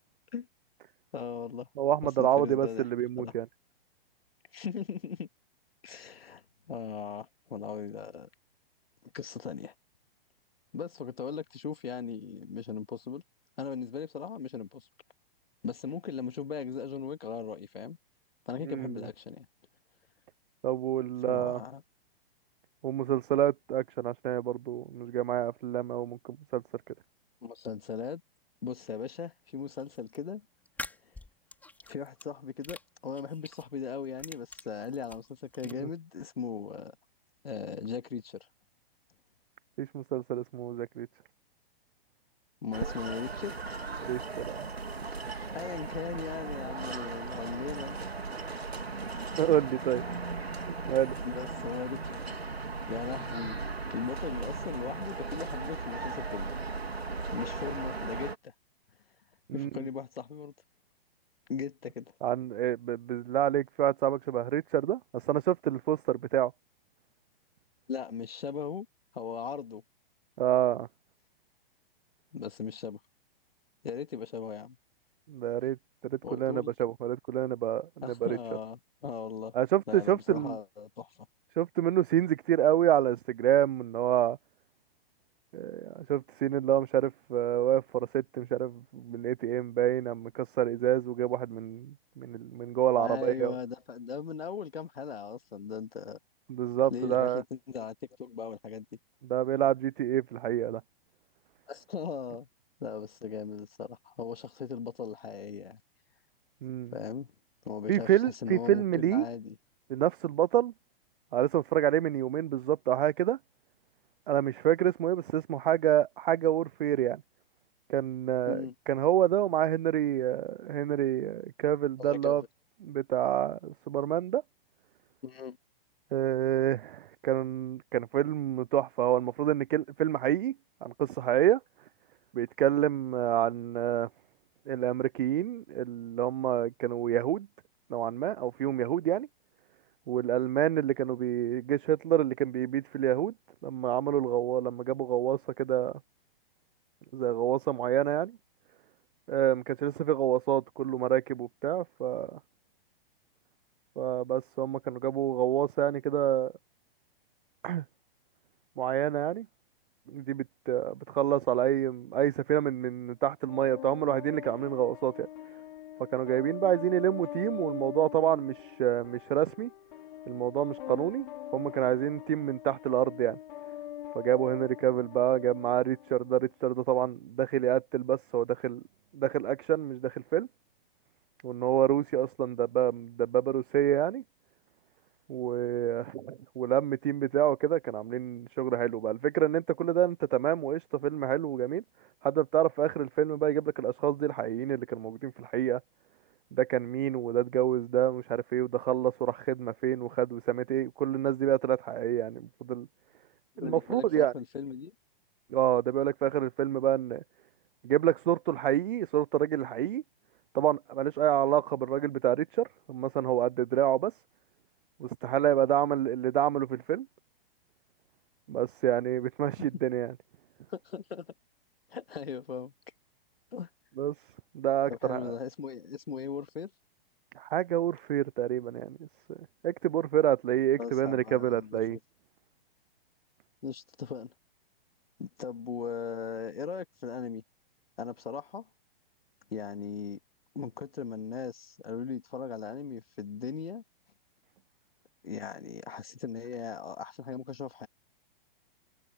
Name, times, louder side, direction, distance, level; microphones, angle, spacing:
voice 1, 1.1-1.7 2.2-2.8 3.2-3.3 4.5-5.3 5.8-8.3 9.1-9.7 10.7-13.2 13.6-14.9 15.6-18.0 18.5-19.5 21.3-21.8 27.4-28.2 28.6-30.4 31.9-37.0 37.4-38.5 42.6-43.6 45.5-48.0 51.2-52.4 52.9-53.6 53.9-56.5 57.3-58.5 59.5-60.5 61.5-62.1 67.9-68.9 69.1-69.8 72.3-73.0 73.8-74.8 76.2-76.7 78.0-79.5 79.9-81.1 92.9-96.2 96.9-98.9 101.7-102.5 102.8-105.8 106.9-107.3 107.7-109.6 118.5-118.7 122.0-122.4 125.2-125.6 203.6-204.9 220.7-221.3 221.9-222.7 223.5-223.7 224.9-226.7 230.8-232.0 233.6-234.3 235.2-237.4 238.0-238.7 239.5-240.2 240.5-243.8 245.2-247.9, left 7 dB, 75° left, 2.4 m, -38 dB
voice 2, 1.8-3.5 18.6-19.1 20.6-21.6 22.8-26.6 35.8-35.9 39.8-41.1 44.0-44.6 49.4-50.0 50.4-51.2 59.5-59.7 62.2-66.5 70.4-70.9 75.3-75.8 76.0-78.4 79.5-80.6 81.5-84.4 85.5-93.6 96.5-97.4 99.3-100.8 106.6-106.9 107.9-109.3 109.9-110.7 111.3-113.4 114.3-117.2 117.9-122.4 122.8-124.4 126.1-130.5 130.8-131.6 132.3-134.1 134.7-137.5 137.9-139.3 140.1-143.3 143.6-145.9 147.1-148.4 149.3-152.4 154.0-156.5 157.6-157.8 158.8-159.5 160.1-165.3 166.1-169.7 170.3-171.3 171.5-173.4 174.1-178.8 179.1-180.5 181.4-184.2 185.3-191.8 192.2-195.8 196.5-202.9 203.6-204.3 205.5-207.2 207.8-210.0 210.5-214.1 215.0-217.1 218.5-220.1 224.0-224.1 224.5-225.3 227.3-229.4 229.6-232.0, right 12 dB, 60° right, 0.9 m, -28 dB
sound 1, 29.8-30.2 30.6-32.3 32.6-33.7 34.0-35.7, left 2 dB, 5° left, 6.0 m, -45 dB
sound 2, 42.7-58.4, right 4 dB, 90° right, 3.2 m, -37 dB
sound 3, 163.5-176.5, left 13 dB, 55° left, 5.0 m, -43 dB
figure-of-eight pair, 115°, 30 cm